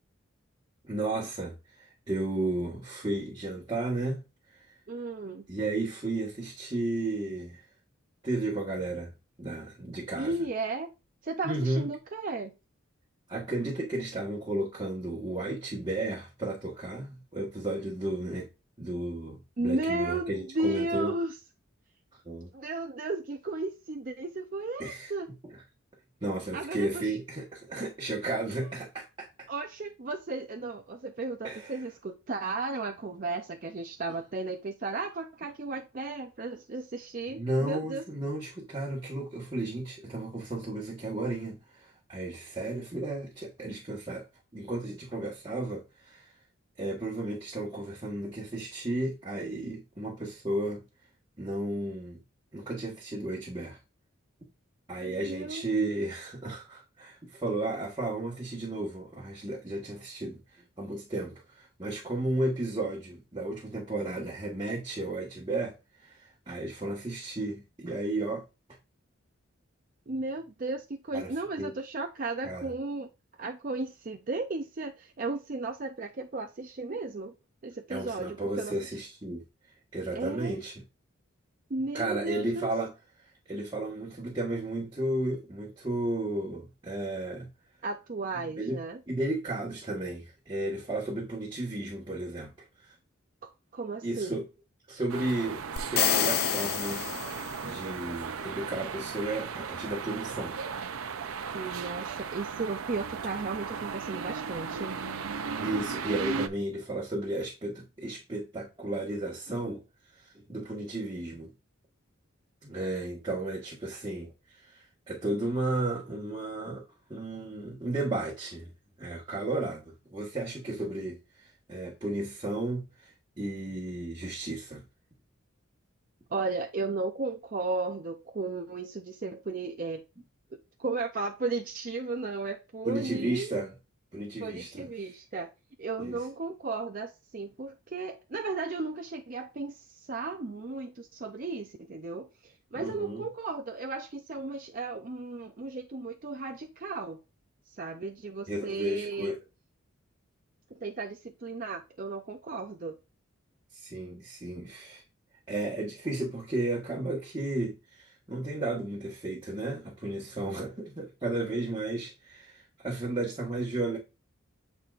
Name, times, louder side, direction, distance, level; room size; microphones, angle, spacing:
voice 1, 0.8-4.2 4.5-4.6 5.5-7.6 8.2-9.1 9.4-10.3 11.4-11.9 13.3-18.5 18.8-21.1 22.2-22.5 24.8-25.1 26.2-29.3 31.4-31.8 37.3-44.2 44.5-46.3 46.8-50.8 51.4-52.2 52.5-53.8 54.9-68.4 71.1-71.3 71.6-71.7 72.4-72.7 77.9-79.4 79.9-80.8 81.9-82.9 83.5-87.5 88.6-88.8 89.1-92.9 94.0-94.4 94.9-100.6 105.6-109.8 110.1-111.5 112.6-116.8 117.1-118.7 119.0-124.8 132.8-133.7 134.1-134.9 136.0-136.2 142.7-143.2 148.5-149.3 153.7-155.0 155.5-164.0, right 2 dB, 20° right, 1.3 m, -33 dB
voice 2, 4.9-5.5 10.2-10.9 11.2-12.5 19.6-21.4 22.5-25.3 26.5-27.2 29.5-38.0 55.0-55.6 70.1-73.1 73.4-77.3 77.6-78.8 80.1-80.6 81.7-82.7 87.8-89.0 93.4-94.4 101.5-105.0 126.3-130.0 130.8-133.5 134.4-135.5 135.8-147.2 147.7-149.4 150.8-153.0, right 3 dB, 40° right, 0.5 m, -34 dB
sound 1, 95.1-106.5, right 5 dB, 80° right, 0.6 m, -36 dB
sound 2, 95.8-97.8, left 9 dB, 50° left, 0.4 m, -28 dB
8.5 x 4.5 x 2.5 m
head